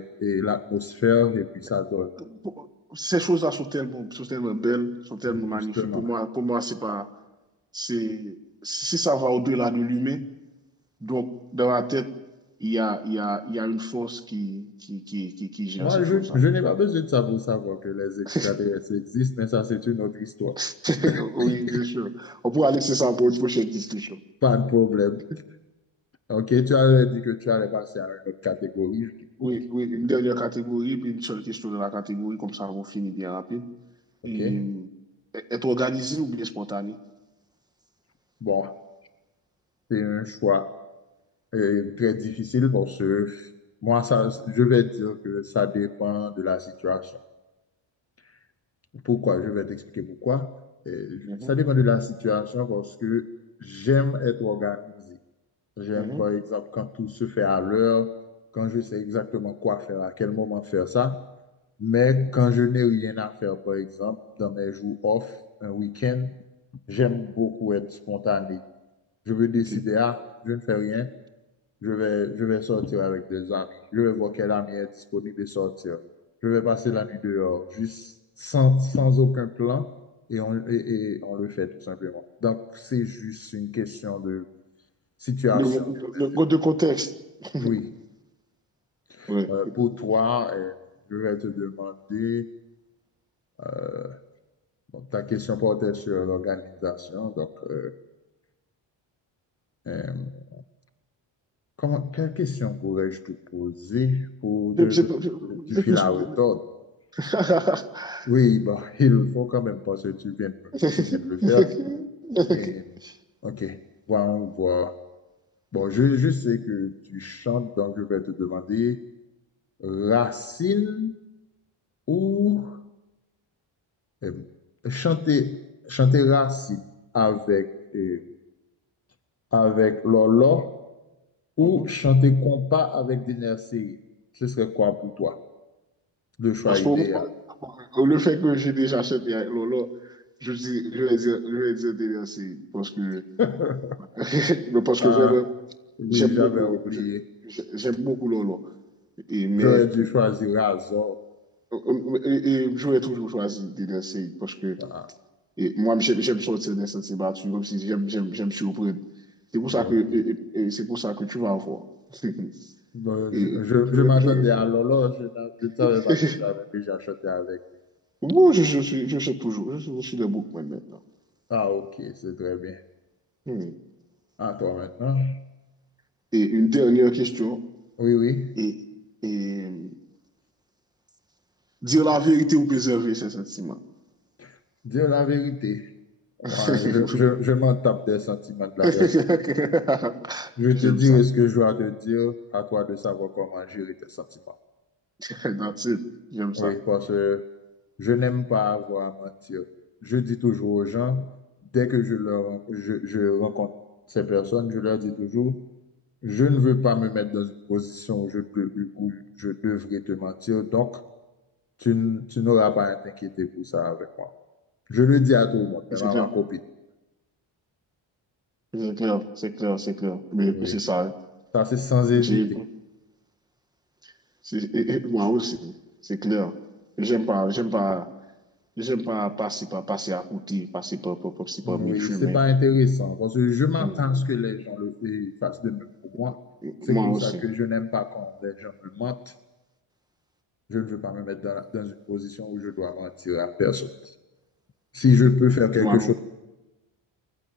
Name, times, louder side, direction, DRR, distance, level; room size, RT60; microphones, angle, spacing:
voice 1, 0.0-2.1 5.3-6.1 15.8-20.6 21.1-21.8 24.4-25.2 26.3-29.1 29.4-29.5 34.3-34.7 38.4-38.8 39.9-40.7 41.5-43.5 43.8-47.1 49.0-50.5 50.9-53.3 53.6-55.2 55.8-58.1 58.5-61.2 61.8-66.3 66.9-68.6 69.3-71.1 71.8-76.0 76.4-79.9 80.3-84.4 85.2-85.9 87.6-87.9 89.2-90.7 91.1-92.5 93.6-94.2 94.9-97.9 99.9-100.3 101.8-105.0 105.5-106.6 108.3-110.5 111.0-111.7 112.5-112.8 113.4-113.8 114.1-114.9 115.7-119.0 119.8-121.1 122.1-122.8 124.2-124.5 124.8-125.6 125.8-126.8 127.1-127.7 127.9-128.2 129.5-130.7 131.6-134.0 134.3-135.4 136.4-137.3 143.4-144.0 145.0-145.4 146.0-147.2 149.6-151.2 154.8-155.1 159.7-160.2 162.9-167.6 171.5-172.8 174.4-175.4 178.0-178.5 184.4-184.6 184.8-185.9 186.4-189.1 190.6-194.6 196.6-197.5 198.0-199.7 200.0-201.2 201.7-203.7 204.1-205.6 206.2-211.0 211.8-214.3 214.9-216.6 220.5-220.8 221.5-222.4 231.6-236.4 236.8-239.3 240.7-244.1 244.9-246.1, left 6 dB, 30° left, 13 dB, 0.8 m, -24 dB
voice 2, 2.9-7.1 7.7-8.4 8.6-10.2 11.0-12.1 12.6-16.4 18.2-18.5 20.6-24.2 29.4-33.6 34.2-34.9 35.3-37.0 51.3-51.5 55.9-56.2 69.5-69.8 85.5-87.1 87.4-87.7 89.3-89.7 104.8-106.4 107.1-108.3 110.7-112.7 113.0-113.2 131.6-131.9 136.7-137.3 137.6-139.9 140.4-143.2 144.2-145.4 146.1-147.1 147.4-148.6 149.3-149.8 151.7-154.8 155.6-159.0 159.5-161.8 162.1-162.5 163.3-163.6 163.9-164.4 166.1-166.4 168.2-170.8 173.5-173.7 176.3-177.6 178.6-178.7 179.2-179.9 181.8-183.8 186.4-187.2 188.8-191.2 195.2-196.0 196.3-196.7 215.9-216.3 218.7-221.1 222.1-222.6 224.0-224.1 224.4-225.7 226.0-226.5 227.0-228.1 228.8-232.4 233.8-234.2 236.6-237.4 245.2-245.3 245.8-246.1, right 1 dB, 10° right, 9 dB, 1.6 m, -25 dB
28.5 x 15.5 x 9.2 m, 1.1 s
cardioid pair, 100°, 48 cm